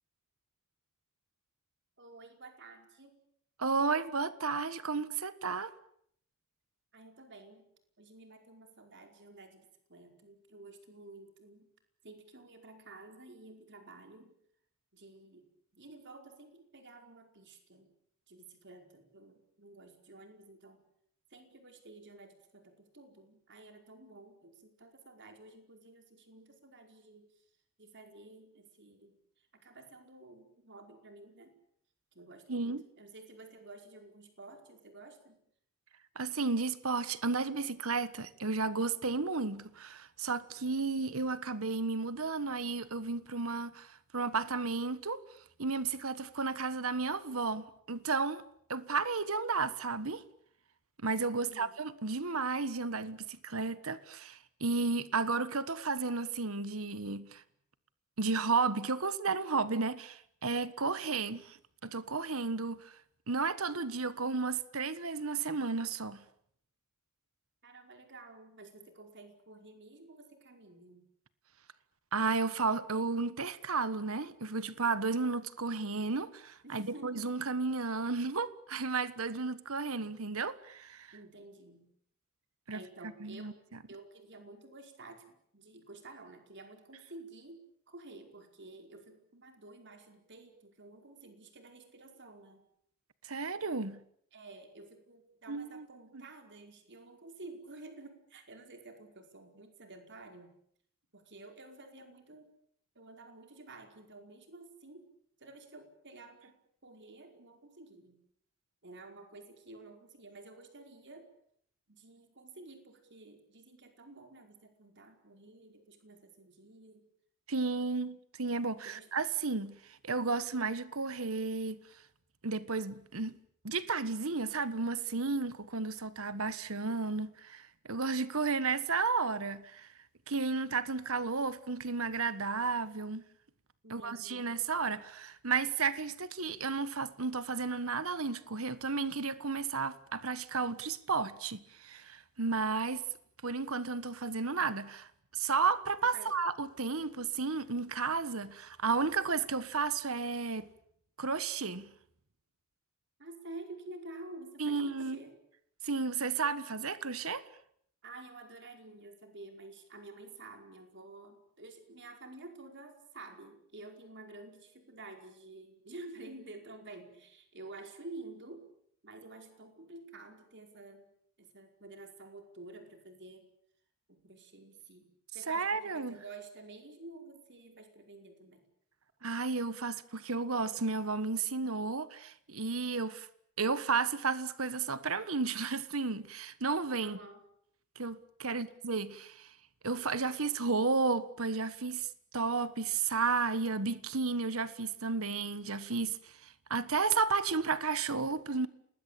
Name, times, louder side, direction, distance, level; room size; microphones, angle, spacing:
voice 1, 2.0-3.1 6.9-7.7 8.0-11.7 12.0-14.3 14.9-15.4 15.7-17.9 18.3-20.8 21.3-27.3 27.8-31.5 32.1-35.4 51.4-51.7 67.6-71.0 76.6-77.2 81.1-81.9 82.7-83.5 83.9-92.6 94.3-100.6 101.1-102.5 102.9-105.1 105.4-106.6 106.8-108.2 108.8-111.3 111.9-117.0 118.8-119.1 133.8-134.5 146.0-146.3 153.2-155.4 158.0-168.7 169.0-171.1 171.4-173.5 174.1-178.6 187.0-187.4 188.5-188.6, right 2 dB, 55° right, 4.9 m, -51 dB
voice 2, 3.6-5.7 32.5-32.8 36.1-45.2 45.6-48.4 48.7-50.2 51.0-57.4 58.2-62.9 63.3-66.2 72.1-81.1 82.7-82.8 83.2-83.5 93.2-94.0 95.5-95.8 117.5-121.8 122.4-123.4 123.6-129.9 130.3-133.2 133.9-143.0 143.4-150.7 151.2-151.9 154.6-155.2 155.8-157.4 175.5-176.2 179.2-183.3 183.6-187.2 188.0-189.5 189.8-192.1 192.3-198.7, right 4 dB, 75° right, 1.4 m, -33 dB
28.5 x 20.5 x 8.9 m
head